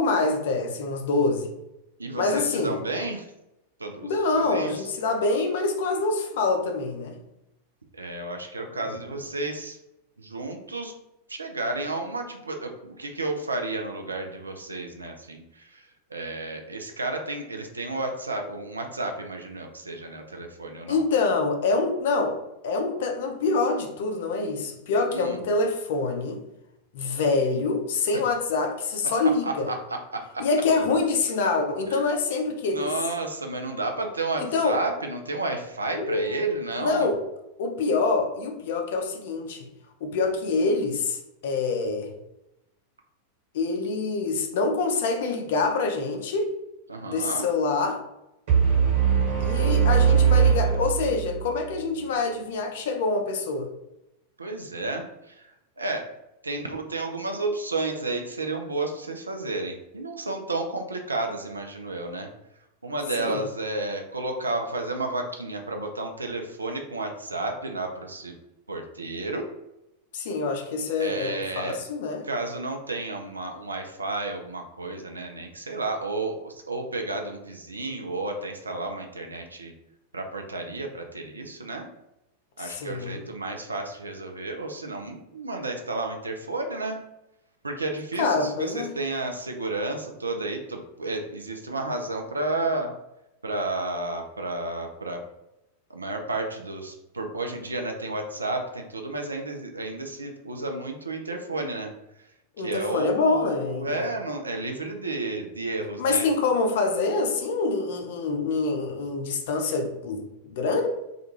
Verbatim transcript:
mais até, assim, uns doze. E vocês mas, assim, se dão bem? Todos não, a gente se dá bem, mas quase não se fala também, né? É, eu acho que é o caso de vocês juntos chegarem a uma, tipo, o que que eu faria no lugar de vocês, né, assim, é, esse cara tem, eles têm um WhatsApp, um WhatsApp, imagino eu que seja, né, o telefone, ou não? Então, é um, não, é um, não, pior de tudo, não é isso, pior que é um telefone velho, sem WhatsApp, que você só liga, e é que é ruim de sinal, então não é sempre que eles... Nossa, mas não dá pra ter um então, WhatsApp, não tem um Wi-Fi pra ele, não? Não, o pior, e o pior que é o seguinte, o pior que eles, é, eles não conseguem ligar pra gente uhum. desse celular e a gente vai ligar, ou seja, como é que a gente vai adivinhar que chegou uma pessoa? Pois é, é, tem, tem algumas opções aí que seriam boas pra vocês fazerem, e não são tão complicadas, imagino eu, né? Uma delas Sim. é colocar, fazer uma vaquinha para botar um telefone com WhatsApp lá para esse porteiro. Sim, eu acho que isso é, é fácil, né? Caso não tenha uma, um Wi-Fi, alguma coisa, né? Nem que sei lá, ou, ou pegar de um vizinho, ou até instalar uma internet para a portaria para ter isso, né? Acho Sim. que é o jeito mais fácil de resolver, ou se não, mandar instalar um interfone, né? Porque é difícil, Cara, se vocês têm a segurança toda aí, to, é, existe uma razão para a maior parte dos... Por, hoje em dia, né, tem WhatsApp, tem tudo, mas ainda, ainda se usa muito o interfone, né? O interfone é, o, é bom, né? É, não, é livre de, de erros. Mas né? tem como fazer assim, em, em, em, em distância grande?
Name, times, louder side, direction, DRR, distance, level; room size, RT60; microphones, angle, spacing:
voice 1, 0.0-1.5 2.1-2.7 4.0-7.1 20.9-22.4 22.6-26.4 26.9-29.7 30.4-32.9 34.4-34.8 36.0-37.2 37.6-39.6 40.0-41.2 41.4-42.1 43.5-46.5 47.0-48.0 49.4-53.7 63.2-63.4 70.1-72.3 82.6-83.2 88.2-88.9 102.6-104.0 106.0-110.9, left 3 dB, 55° left, 4 dB, 0.4 m, -26 dB
voice 2, 2.0-3.2 3.8-4.1 4.4-4.9 7.9-9.8 10.2-10.9 11.3-21.0 25.1-25.4 28.1-28.2 29.4-30.4 31.9-32.1 32.7-37.1 46.9-47.5 49.9-50.8 54.4-56.1 56.4-62.3 62.8-68.3 68.7-69.5 71.0-71.8 72.2-79.7 80.1-81.9 82.6-87.0 87.6-92.9 93.4-95.2 95.9-101.9 102.6-106.2, right 2 dB, 80° right, 4 dB, 0.4 m, -32 dB
sound 1, 48.5-51.5, right 7 dB, 55° right, 1.3 m, -20 dB
2.4 x 2.2 x 2.9 m, 0.89 s
figure-of-eight pair, 90°, 0 cm